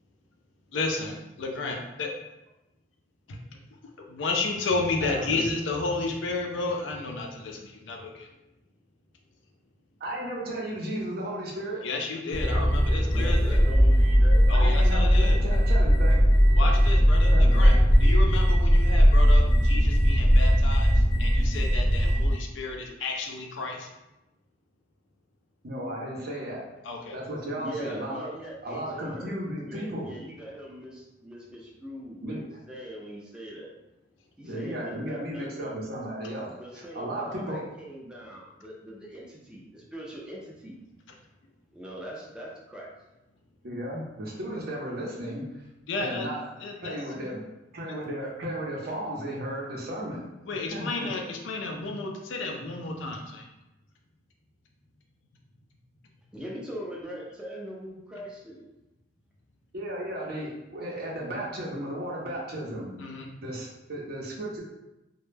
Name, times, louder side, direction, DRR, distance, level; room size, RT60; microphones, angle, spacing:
voice 1, 0.7-2.1 4.1-8.3 11.8-13.6 14.5-15.4 16.6-17.7 18.0-23.9 26.8-27.1 45.9-46.3 46.6-47.0 50.5-53.5 63.0-63.3, left 3 dB, 85° left, 1 dB, 0.4 m, -32 dB
voice 2, 5.0-5.5 10.0-11.9 14.5-16.2 17.3-17.8 25.6-26.6 27.1-28.3 28.6-30.1 32.2-32.4 34.4-37.6 43.6-45.6 46.0-46.4 46.8-47.4 47.7-50.2 50.7-51.1 59.7-62.9 63.4-64.6, right 1 dB, 55° right, -3 dB, 0.7 m, -34 dB
sound 1, 12.3-22.3, equal, 30° left, 0.8 m, -19 dB
voice 3, 13.1-14.4 27.5-32.4 32.7-33.7 34.4-35.7 36.6-40.8 41.7-42.9 56.3-58.7, equal, 5° right, -4 dB, 0.5 m, -41 dB
2.2 x 2.0 x 3.2 m, 0.96 s
head